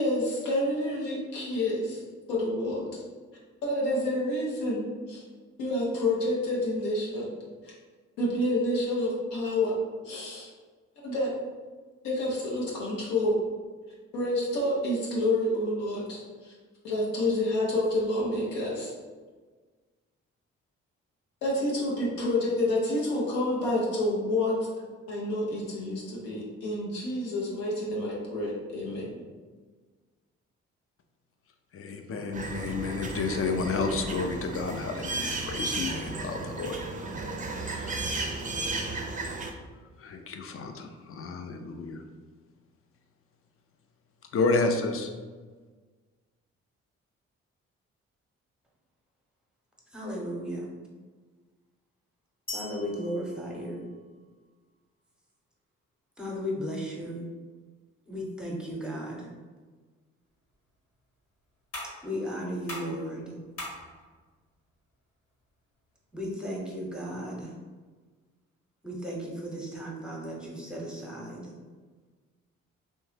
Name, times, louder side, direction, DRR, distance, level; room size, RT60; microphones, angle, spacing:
voice 1, 0.0-2.0 2.3-3.0 3.6-4.8 5.1-5.2 5.6-7.3 7.6-7.7 8.2-9.7 10.0-10.5 11.0-11.3 12.0-13.3 14.1-16.5 16.8-18.9 21.4-24.6 25.1-29.2, left 1 dB, 80° left, -5 dB, 0.7 m, -28 dB
voice 2, 31.7-36.8 37.7-37.9 40.0-42.0 44.3-45.1, left 3 dB, 40° left, 5 dB, 0.4 m, -30 dB
sound 1, 32.3-39.5, right 2 dB, 25° right, 0.5 m, -34 dB
voice 3, 49.9-50.7 52.5-53.9 56.2-57.2 58.1-59.3 62.0-63.3 66.1-67.5 68.8-71.5, equal, ahead, -3 dB, 0.9 m, -35 dB
sound 2, 52.5-54.4, left 2 dB, 25° left, 0.8 m, -42 dB
sound 3, 60.2-67.2, left 1 dB, 65° left, 1.4 m, -46 dB
2.6 x 2.2 x 3.2 m, 1.4 s
hypercardioid pair, 40°, 34 cm